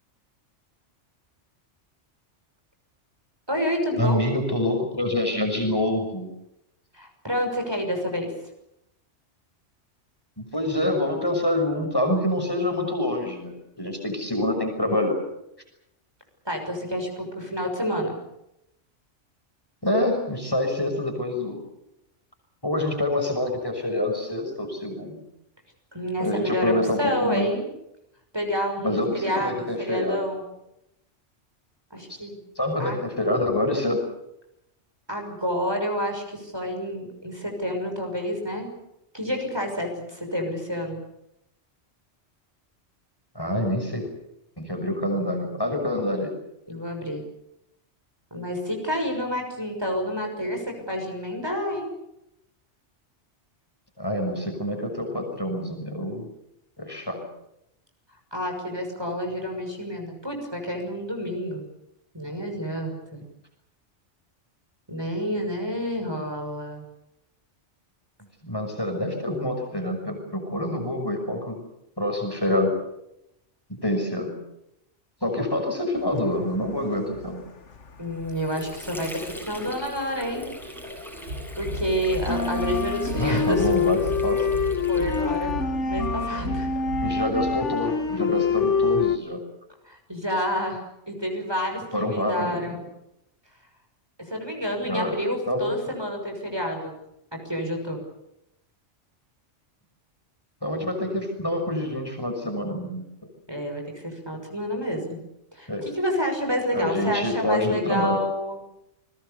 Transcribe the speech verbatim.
Oi, oi, tudo bom? Amigo, eu tô louco pra viajar de novo. Pra onde você quer ir dessa vez? Pois é, vamos pensar junto, algo que não seja muito longe. A gente tem que, segunda tem que trabalhar. Tá, então você quer, tipo, pro final de semana. É, a gente sai sexta depois do. Ou a gente pega uma semana que tenha feriado, sexta ou segunda. Hum, A Essa é a gente melhor aproveita um pouco opção, mais. hein? Pegar Mas um eu não sei quando é que feriado, tem feriado. feriadão. Acho que Sabe quando é que a- tem feriado agora esse ano? agora eu acho que só em, em setembro, talvez, né? Que dia que cai sete de setembro esse ano? Ai, nem sei. Tem que abrir o calendário. Abre o calendário Eu vou abrir. Mas se cair numa quinta ou numa terça, que pode emendar, hein? aí. Ai, eu não sei como é que é o teu patrão, mas o meu é chato. Ah, aqui na escola geralmente emenda. Putz, vai cair num domingo. Nem adianta. Nem, nem rola. Mas, sério, deve ter algum outro feriado. Procura no Google aí qual que é o próximo feriado que tem esse ano. Só que falta ser final do ano, eu não aguento então. Hum, eu acho que só vai ter no final do ano agora, hein? Porque a, a grande maioria dos Ah, feriados não vai se fala. foi agora, mês passado. Já gastou todo, já gastamos todos já. Já, e teve vários que Foram vários, né? emendaram. Se eu não me engano, em Ah, abril, toda não, semana tem feriado. Aqui onde eu tô. não, a gente vai ter que dar uma fugidinha de final de semana, né? É, vai ter que ser final de semana mesmo. O que que É, você acha mais a legal? Você gente acha mais pode reclamar. legal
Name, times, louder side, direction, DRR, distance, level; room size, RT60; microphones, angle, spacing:
voice 1, 3.5-4.2 6.9-8.3 16.4-18.2 25.9-27.7 28.3-30.4 31.9-32.4 32.8-33.1 35.1-38.7 39.1-41.0 46.7-47.2 48.3-51.9 58.3-61.6 62.1-63.2 64.9-66.9 78.0-80.5 81.5-83.7 84.9-86.7 89.8-92.8 94.2-97.0 97.3-98.0 103.5-105.2 105.5-108.6, equal, 20° right, 2 dB, 6.2 m, -29 dB
voice 2, 4.0-6.3 10.4-15.2 19.8-21.6 22.6-25.2 26.2-27.5 28.8-30.2 31.9-32.0 32.6-34.0 43.3-44.1 44.6-46.3 54.0-56.3 56.8-57.2 68.4-71.6 72.0-72.7 73.8-74.3 75.2-77.4 83.2-84.4 86.3-86.6 87.0-89.4 91.9-92.8 94.9-95.1 95.5-95.6 100.6-103.0 105.7-105.9 106.7-108.2, left 1 dB, 20° left, 4 dB, 6.0 m, -26 dB
sound 1, 76.5-77.4 77.7-80.6 81.0-89.2, left 5 dB, 75° left, 1.8 m, -26 dB
Water / Sink (filling or washing), 78.0-85.7, equal, ahead, 7.4 m, -40 dB
sound 2, 81.3-87.6, equal, 75° right, 5.1 m, -34 dB
29.0 x 21.5 x 7.0 m, 0.83 s
omnidirectional pair, 1.2 m